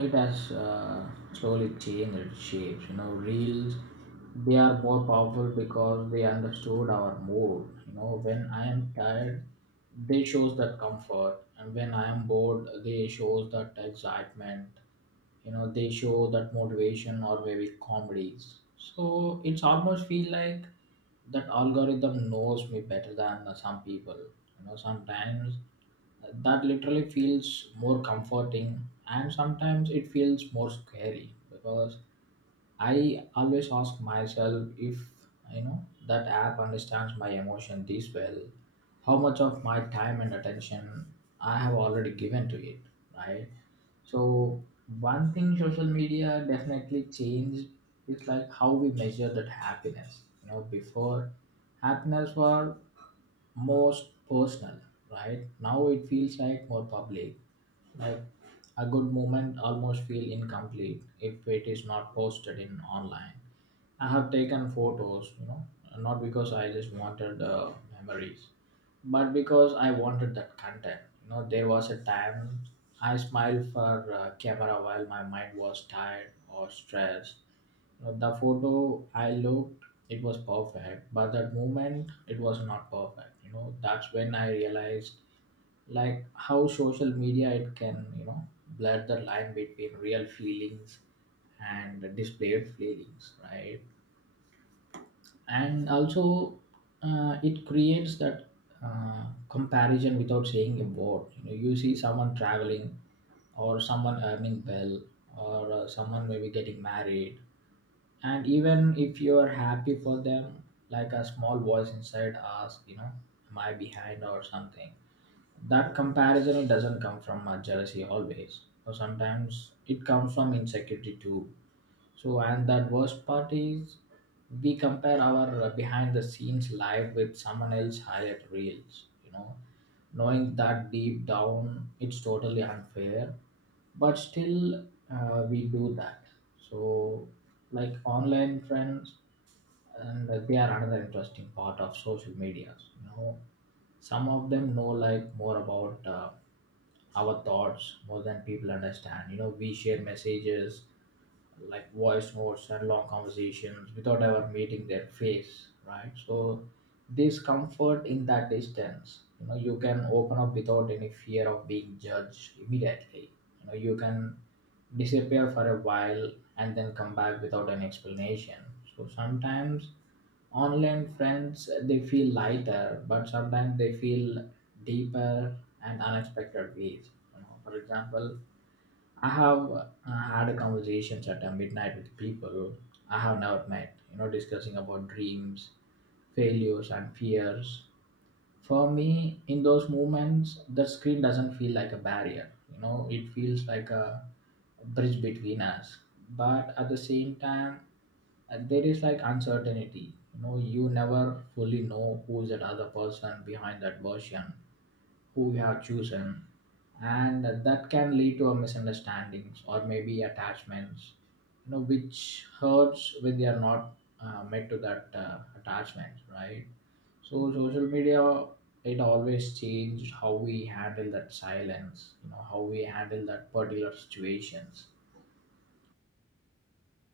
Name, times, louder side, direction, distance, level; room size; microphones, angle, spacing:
voice 1, 0.0-9.4 9.9-14.7 15.4-20.7 21.3-24.3 24.6-25.6 26.2-32.0 32.8-35.0 35.4-38.5 39.0-41.1 41.4-42.8 43.1-43.5 44.1-44.6 44.9-47.7 48.1-51.3 51.8-53.1 53.6-54.8 55.1-57.3 57.9-63.3 64.0-65.6 65.9-68.4 69.0-72.6 73.0-77.3 78.0-79.7 80.1-85.1 85.9-90.9 91.6-93.8 94.9-95.1 95.5-96.6 97.0-98.4 98.8-102.9 103.6-105.0 105.3-107.4 108.2-110.6 110.9-113.2 113.5-114.9 115.6-118.6 118.9-121.5 122.2-123.9 124.5-129.0 129.3-129.6 130.1-133.3 133.9-134.8 135.1-136.2 136.7-137.3 137.7-139.1 139.9-143.4 144.0-146.3 147.1-150.8 151.6-156.6 157.1-163.3 163.6-164.4 164.9-169.9 170.5-174.5 174.8-175.5 175.8-177.0 177.3-178.4 179.2-182.8 183.1-185.7 186.4-187.8 188.6-194.2 194.8-196.0 196.3-197.8 198.5-204.5 205.4-206.4 206.9-211.1 211.7-213.9 214.2-216.6 217.3-218.5 218.8-224.8, right 3 dB, 65° right, 0.9 m, -30 dB
8.7 x 8.6 x 3.7 m
head